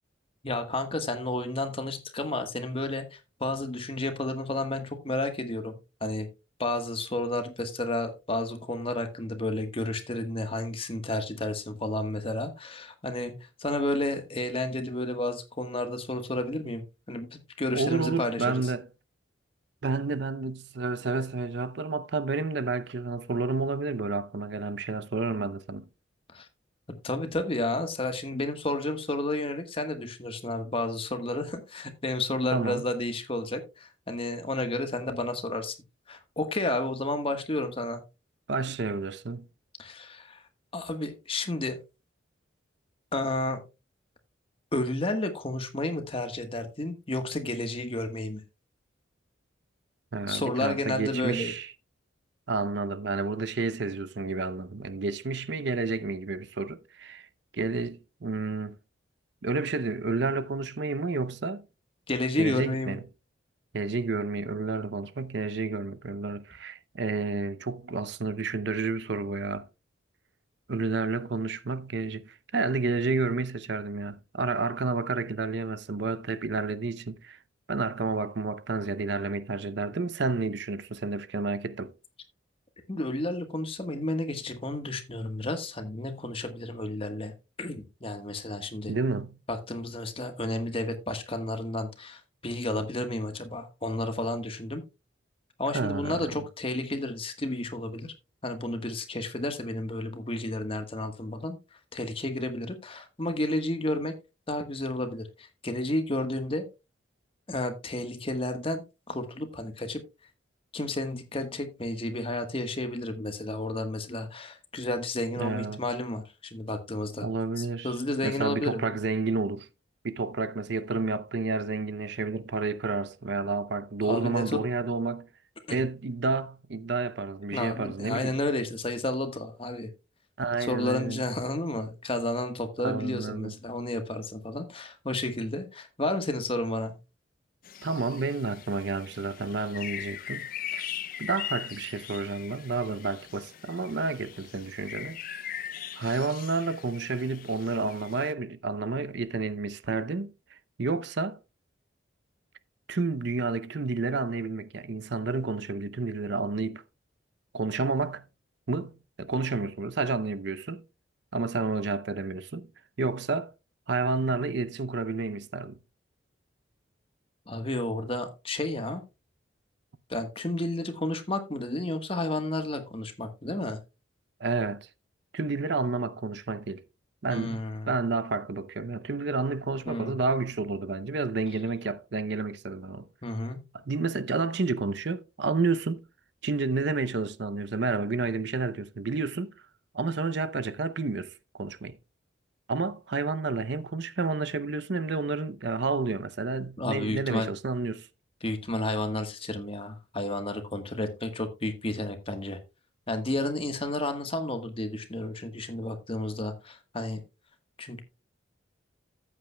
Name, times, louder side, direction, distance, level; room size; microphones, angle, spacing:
voice 1, 0.4-6.3 6.6-18.7 26.3-26.5 26.9-35.8 36.1-38.0 39.8-40.4 40.7-41.8 43.1-43.6 44.7-48.4 50.3-51.5 62.1-63.0 82.9-88.9 89.5-94.8 95.6-98.1 98.4-101.6 101.9-104.1 104.5-106.7 107.5-110.0 110.7-117.3 117.6-118.8 124.0-124.6 125.7-125.8 127.5-129.9 130.6-137.0 167.5-169.0 170.1-173.8 177.3-177.9 179.8-180.1 183.2-183.6 196.8-197.5 198.4-202.6 203.1-207.2 207.8-208.0, left 1 dB, 30° left, 1.3 m, -31 dB
voice 2, 17.7-18.9 19.8-25.9 32.5-32.8 38.5-39.5 50.1-51.7 52.5-57.3 57.5-58.8 59.4-61.6 62.4-63.0 63.7-69.7 70.7-77.4 77.7-81.9 88.9-89.4 95.7-96.3 115.4-115.8 117.2-117.9 118.2-119.7 120.0-125.3 125.7-128.4 130.4-131.2 132.8-133.5 137.8-140.9 141.2-145.4 146.0-151.4 152.9-156.8 157.5-158.3 158.7-160.8 161.3-162.7 163.0-163.5 163.9-165.8 174.4-174.9 175.3-176.8 177.2-183.1 183.7-186.0 186.4-189.5 189.9-192.0 192.7-198.1, right 3 dB, 60° right, 0.6 m, -30 dB
sound 1, 137.6-148.3, left 11 dB, 45° left, 0.5 m, -40 dB
14.0 x 8.4 x 2.2 m
head